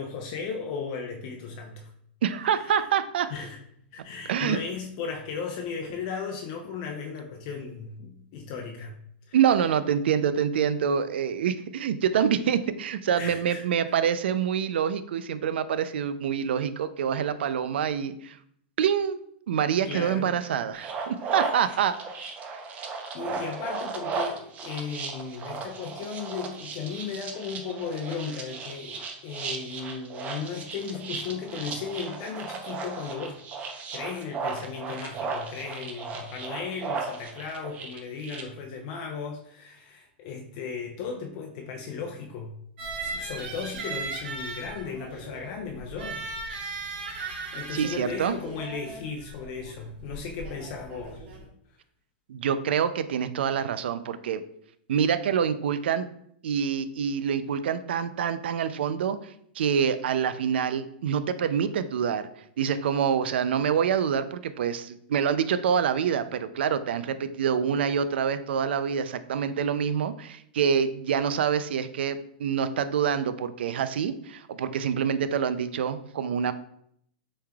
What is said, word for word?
José o el Espíritu Santo. No es por asqueroso ni degenerado, sino por una, una cuestión histórica. No, no, no, te entiendo, te entiendo. Eh, yo también, o sea, me, me, me parece muy lógico y siempre me ha parecido muy lógico que baje la paloma y ¡plin! María quedó Claro. embarazada. Y, y aparte porque eh, esta cuestión de, que a mí me da como un poco de bronca, de que eh, no esté en discusión que te lo enseñen tan chiquito como vos crees en el pensamiento mágico, crees en Papá Noel, en Santa Claus, como le digan los Reyes Magos, este, todo te, puede- te parece lógico, sobre todo si te lo dicen grande, una persona grande, mayor. Sí, Entonces no te dejan ¿cierto? como elegir sobre eso. No sé qué pensás vos. Yo creo que tienes toda la razón, porque mira que lo inculcan y, y lo inculcan tan, tan, tan al fondo que a la final no te permites dudar. Dices como, o sea, no me voy a dudar porque pues me lo han dicho toda la vida, pero claro, te han repetido una y otra vez toda la vida exactamente lo mismo, que ya no sabes si es que no estás dudando porque es así o porque simplemente te lo han dicho como una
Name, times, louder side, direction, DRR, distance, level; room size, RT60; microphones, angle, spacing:
voice 1, 0.0-1.9 2.5-2.9 3.3-3.6 3.9-9.0 9.3-9.4 13.2-13.6 19.8-20.4 23.1-33.4 33.9-42.5 43.0-46.2 47.1-51.3, left 5 dB, 50° left, 1 dB, 0.6 m, -36 dB
voice 2, 2.2-3.3 4.3-4.6 9.3-18.4 18.8-19.2 19.5-22.0 47.7-48.3 52.3-54.4 54.9-56.1 56.4-62.3 62.6-76.5, right 8 dB, 85° right, 13 dB, 0.4 m, -26 dB
sound 1, 20.7-38.4, right 4 dB, 25° right, 0.6 m, -35 dB
sound 2, 42.8-51.5, right 3 dB, 70° right, 1.4 m, -38 dB
6.9 x 3.3 x 2.3 m, 0.69 s
supercardioid pair, 140°, 6 cm